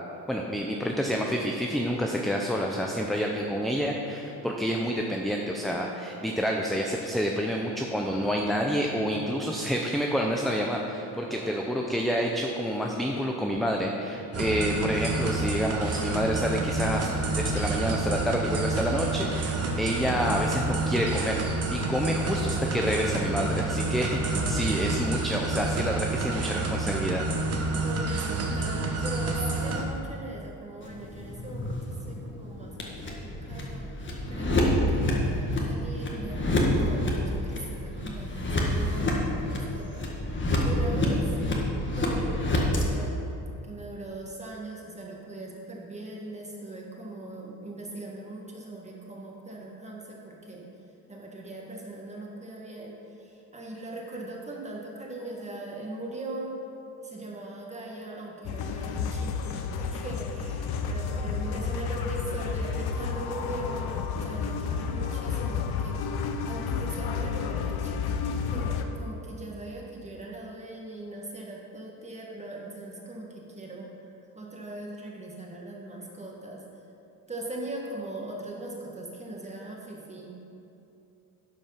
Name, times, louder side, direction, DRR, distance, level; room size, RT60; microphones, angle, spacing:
voice 1, 0.3-27.3, equal, ahead, 0 dB, 0.6 m, -28 dB
best night club loop ever made by kris klavenes, 14.3-29.8, right 2 dB, 35° right, 1.3 m, -29 dB
voice 2, 24.4-24.8 27.8-33.9 34.3-41.4 42.0-43.1 43.6-50.7 51.1-56.6 57.0-66.0 66.5-73.9 74.4-76.6 77.3-80.3, right 2 dB, 15° right, -2 dB, 1.9 m, -40 dB
sound 1, 30.8-42.8, left 1 dB, 30° left, 1.7 m, -28 dB
sound 2, 58.5-68.9, left 6 dB, 65° left, 0.9 m, -31 dB
12.0 x 5.3 x 5.9 m, 2.9 s
cardioid pair, 105°, 40 cm